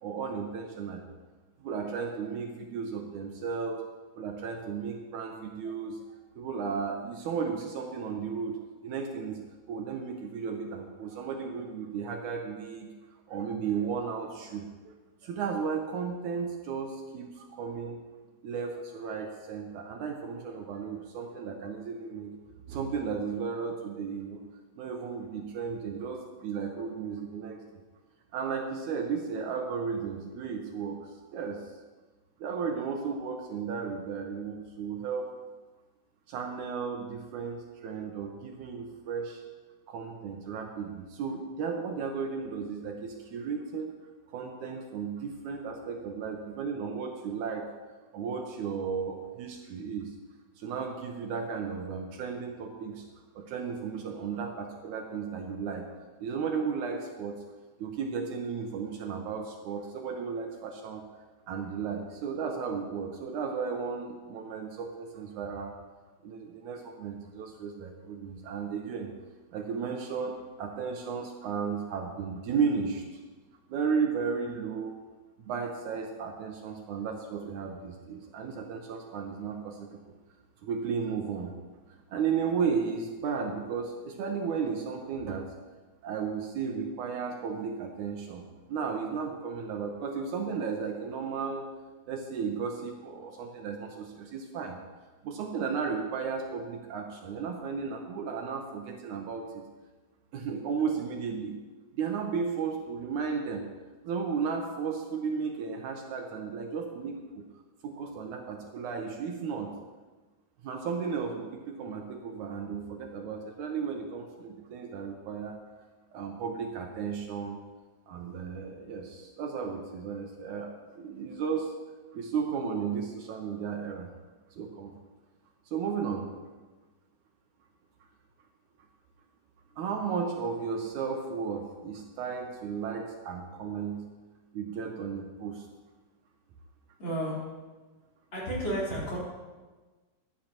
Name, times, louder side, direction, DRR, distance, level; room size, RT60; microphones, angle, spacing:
voice 1, 0.0-1.0 1.6-3.8 4.2-6.0 6.4-8.6 8.8-9.4 9.7-12.9 13.3-14.9 15.2-18.0 18.4-22.3 22.7-24.4 24.8-27.8 28.3-31.7 32.4-35.3 36.3-39.4 39.9-43.9 44.3-47.7 48.1-50.1 50.6-53.1 53.4-55.9 56.2-57.4 57.8-61.0 61.5-65.7 66.2-69.1 69.5-73.2 73.7-75.0 75.4-79.9 80.6-81.5 82.1-85.5 86.0-91.7 92.1-94.8 95.2-99.6 100.3-101.6 101.9-103.7 104.0-107.4 107.8-109.7 110.6-115.6 116.1-117.6 118.1-121.7 122.1-124.1 124.6-125.0 125.7-126.3 129.8-134.0 134.5-135.7, right 6 dB, 75° right, 2 dB, 2.1 m, -34 dB
voice 2, 137.0-137.4 138.3-139.2, right 1 dB, 35° left, -8 dB, 4.3 m, -31 dB
15.0 x 10.5 x 3.0 m, 1.3 s
omnidirectional pair, 3.8 m